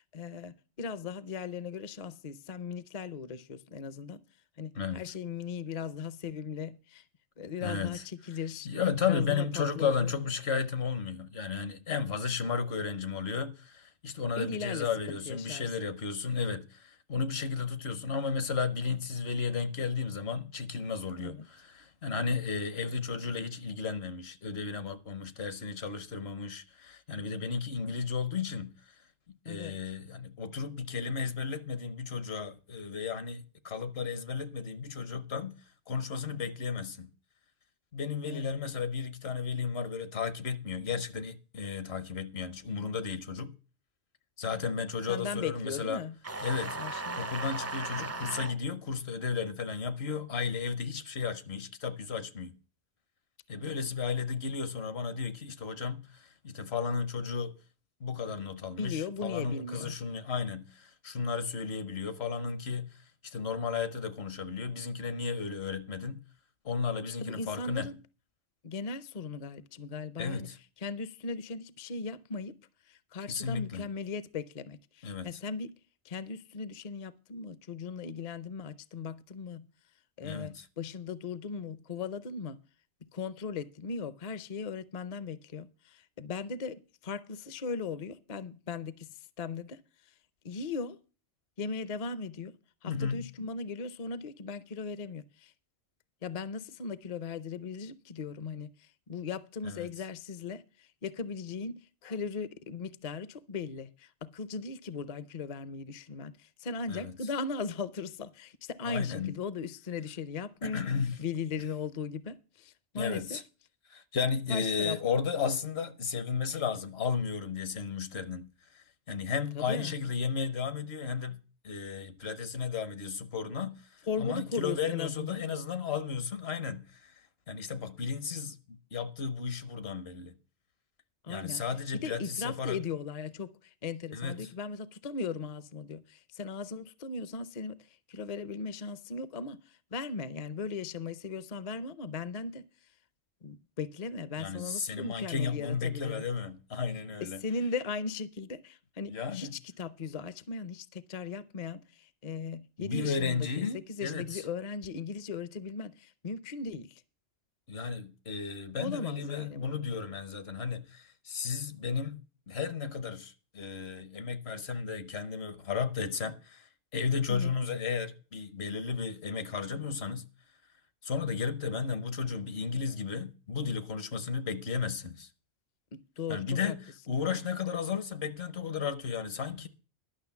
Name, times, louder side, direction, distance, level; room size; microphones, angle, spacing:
voice 1, 0.0-4.2 4.6-7.1 7.4-8.7 9.1-10.2 14.4-15.7 21.2-21.5 29.5-29.8 38.2-38.6 45.1-46.2 46.8-47.2 58.8-60.0 67.2-68.0 68.6-70.5 70.8-72.5 72.9-75.8 76.0-79.7 80.2-82.6 83.0-89.8 90.4-91.0 91.6-92.5 92.8-95.5 96.2-110.8 111.2-113.4 114.5-115.2 119.5-119.9 124.1-125.4 131.2-131.6 131.9-142.6 143.4-146.3 147.2-157.0 158.8-159.7 167.3-167.5 175.9-176.8, left 5 dB, 45° left, 0.6 m, -38 dB
voice 2, 4.7-5.1 7.6-8.0 8.6-28.7 29.4-35.5 35.9-37.1 37.9-43.5 44.4-46.0 46.4-46.8 47.2-52.5 53.5-57.5 58.0-63.0 63.2-66.2 66.6-67.9 70.2-70.6 73.3-73.9 75.0-75.3 80.2-80.7 92.9-93.5 99.6-99.9 106.9-107.1 108.8-109.4 110.6-111.2 112.9-113.4 113.9-121.4 121.6-127.1 127.5-130.3 131.3-132.8 134.1-134.5 144.4-147.4 149.1-149.5 152.8-154.4 157.7-162.2 162.5-166.7 166.9-170.2 171.0-175.3 176.3-179.7, left 5 dB, 65° left, 1.1 m, -34 dB
sound 1, 46.2-48.5, right 3 dB, 20° right, 0.4 m, -37 dB
11.5 x 6.1 x 7.0 m
omnidirectional pair, 1.2 m